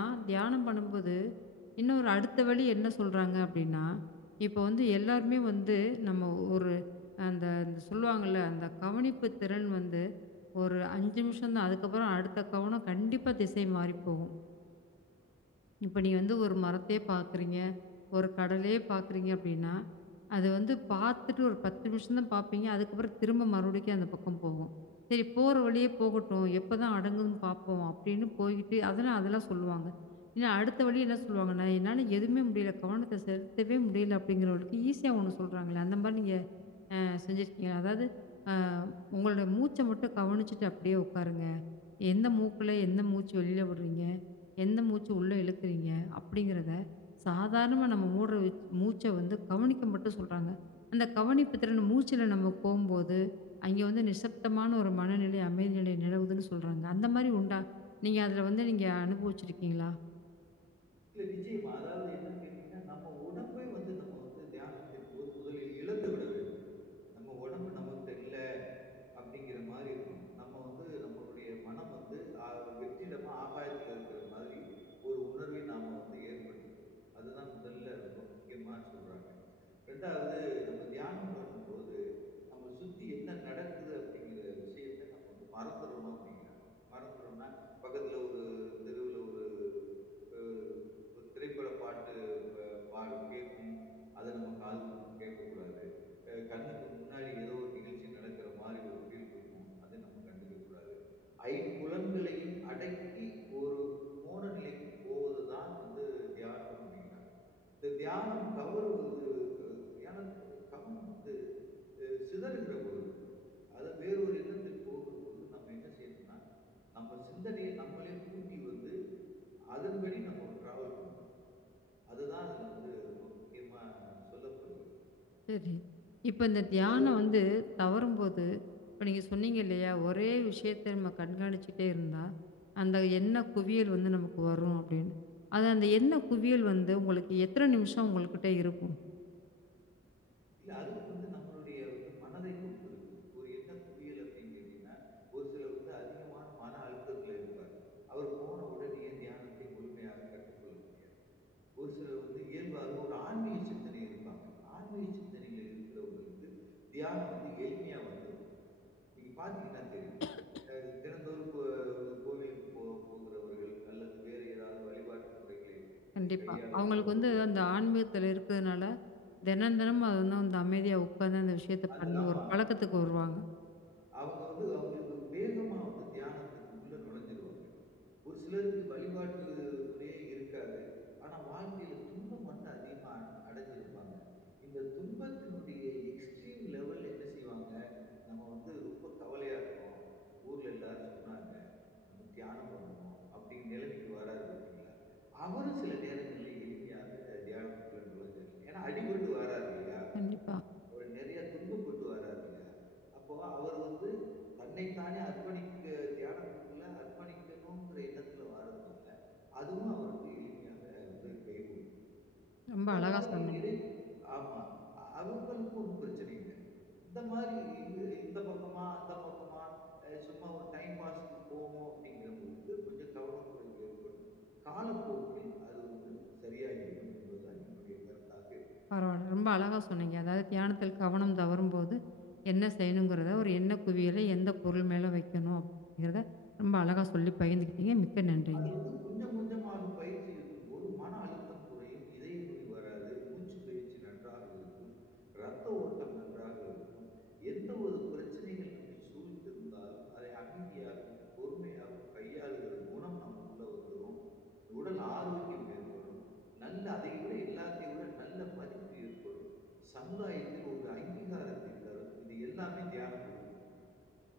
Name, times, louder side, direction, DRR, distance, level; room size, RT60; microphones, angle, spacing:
voice 1, 0.0-1.3 1.8-4.0 4.4-6.8 7.2-10.1 10.5-14.3 15.8-17.7 18.1-19.9 20.3-24.7 25.1-29.9 30.4-36.5 36.9-38.1 38.5-41.6 42.0-44.2 44.6-46.9 47.3-50.6 50.9-53.3 53.6-57.7 58.0-60.0 125.5-125.8 126.2-128.6 129.0-132.3 132.8-135.1 135.5-139.0 160.2-160.4 166.2-169.0 169.4-173.5 200.1-200.6 212.7-213.6 228.9-232.0 232.4-235.7 236.0-236.3 236.6-238.7, left 4 dB, 75° left, 15 dB, 0.6 m, -32 dB
voice 2, 61.1-66.6 67.1-68.7 69.1-76.8 77.1-79.2 79.9-82.1 82.5-86.6 86.9-87.5 87.8-89.9 90.3-93.8 94.1-95.9 96.2-101.0 101.4-104.8 105.0-107.2 107.8-111.5 112.0-113.2 113.7-116.4 116.9-119.0 119.6-121.2 122.1-125.0 126.8-127.1 140.6-145.0 145.3-147.7 148.1-151.1 151.8-156.5 156.9-158.4 159.1-160.2 160.7-165.8 166.2-167.4 171.9-172.5 174.1-177.7 178.2-180.9 181.2-184.2 184.6-187.9 188.2-190.0 190.4-191.7 192.1-194.9 195.3-200.1 200.9-202.7 203.1-204.2 204.6-209.2 209.5-211.8 212.8-213.8 214.2-216.5 217.0-224.2 224.6-228.7 238.5-244.9 245.3-247.0 247.4-254.1 254.7-256.2 256.5-259.4 259.8-263.4, equal, 15° right, 0 dB, 4.8 m, -44 dB
30.0 x 14.0 x 8.0 m, 2.8 s
head